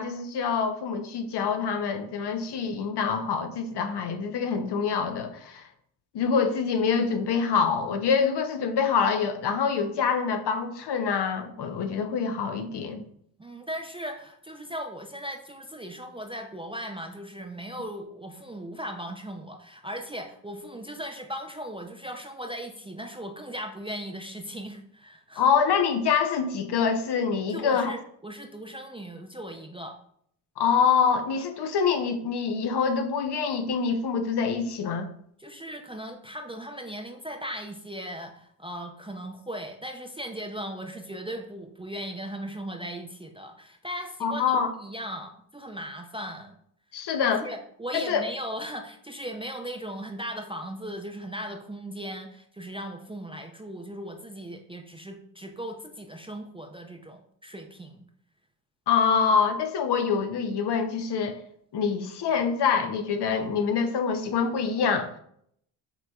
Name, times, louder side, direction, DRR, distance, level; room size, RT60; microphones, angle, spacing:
voice 1, 0.0-5.6 6.1-13.1 25.4-27.9 30.6-35.1 44.2-44.7 46.9-47.5 47.9-48.2 58.9-61.4 61.7-65.1, left 6 dB, 55° left, 7 dB, 0.7 m, -25 dB
voice 2, 13.4-25.5 27.5-30.0 35.4-46.6 47.2-58.1, equal, 10° right, 3 dB, 0.4 m, -38 dB
5.8 x 2.7 x 2.3 m, 0.67 s
supercardioid pair, 55°, 48 cm